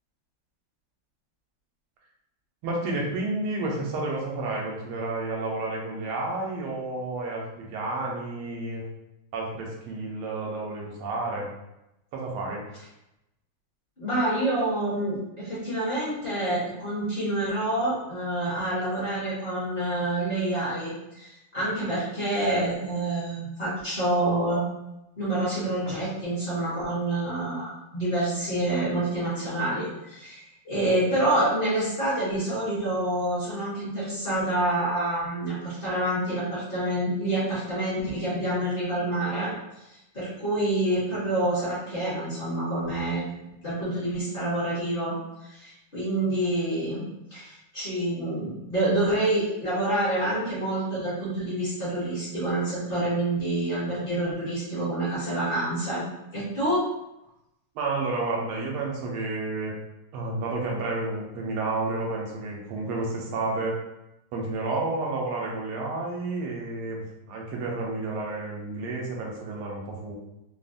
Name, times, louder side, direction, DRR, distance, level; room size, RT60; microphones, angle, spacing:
voice 1, 2.6-8.8 9.3-11.5 12.1-12.6 57.7-59.7 60.1-63.7 64.3-70.1, right 2 dB, 85° right, -1 dB, 1.5 m, -30 dB
voice 2, 14.0-24.6 25.1-30.4 30.6-39.5 39.9-43.2 43.6-45.1 45.4-56.0 56.3-56.8, right 1 dB, 45° left, -10 dB, 0.7 m, -27 dB
3.7 x 2.1 x 2.4 m, 0.89 s
omnidirectional pair, 2.4 m